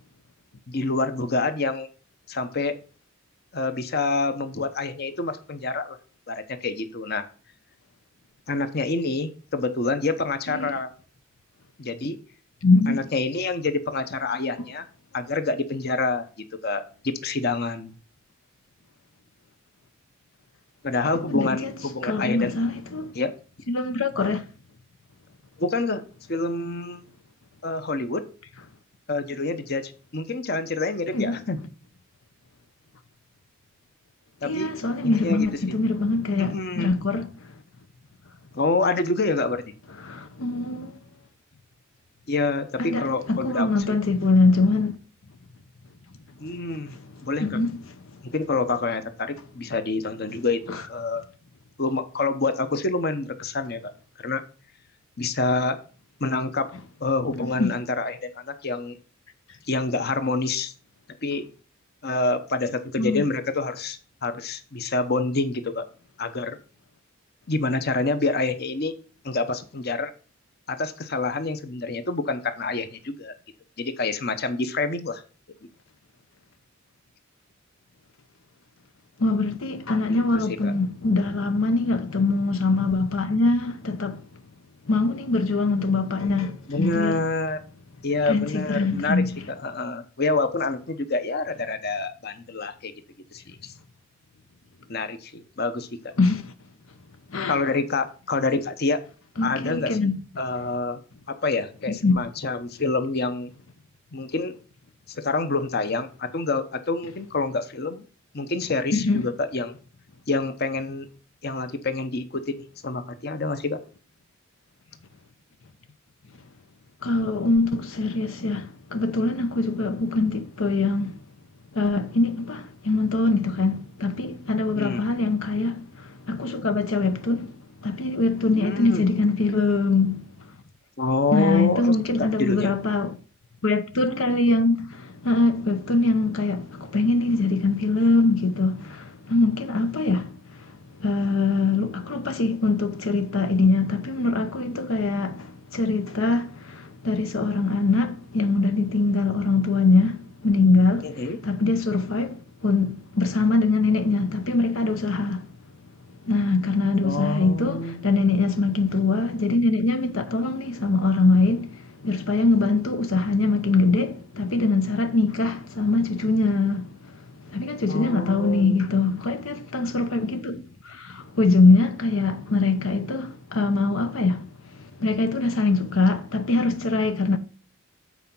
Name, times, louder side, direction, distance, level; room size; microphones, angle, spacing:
voice 1, 0.7-1.9 2.3-2.7 3.5-6.0 6.3-7.3 8.5-10.9 11.8-12.2 12.9-14.9 15.1-16.2 16.6-17.9 20.8-22.5 23.1-23.3 25.6-26.0 26.3-27.0 27.6-28.2 29.1-31.6 34.4-34.7 35.0-35.7 36.4-36.9 38.5-39.6 42.3-44.0 46.4-47.0 47.2-47.6 48.3-51.2 51.8-53.9 54.2-54.4 55.2-55.8 56.2-56.7 57.0-59.0 59.7-60.7 61.2-61.4 62.0-65.8 66.2-66.6 67.5-68.9 69.2-70.1 70.7-73.4 73.8-75.2 80.0-80.2 80.6-80.7 86.7-87.6 88.0-89.2 89.6-92.9 93.3-93.7 94.9-95.9 97.5-99.0 99.4-100.0 100.4-101.0 101.4-103.5 104.1-104.5 105.2-108.0 108.3-109.8 110.3-111.1 111.4-113.8 124.7-125.1 128.5-129.1 131.0-131.9 132.2-132.7 151.0-151.4 157.0-158.1 167.9-168.8, left 3 dB, 50° left, 0.9 m, -27 dB
voice 2, 12.6-13.1 21.3-21.7 22.0-23.1 23.7-24.4 31.1-31.4 34.4-37.3 40.0-41.0 42.8-45.0 46.9-47.0 47.4-47.8 50.7-50.8 57.4-57.7 63.0-63.2 79.2-84.2 84.9-87.2 88.3-89.4 96.2-96.5 97.3-97.6 99.4-100.2 101.9-102.2 108.9-109.2 117.0-121.2 121.7-127.5 127.8-130.3 131.3-133.2 133.6-155.5 156.2-167.1 167.4-177.4, left 3 dB, 80° left, 0.8 m, -23 dB
8.3 x 4.6 x 5.5 m
head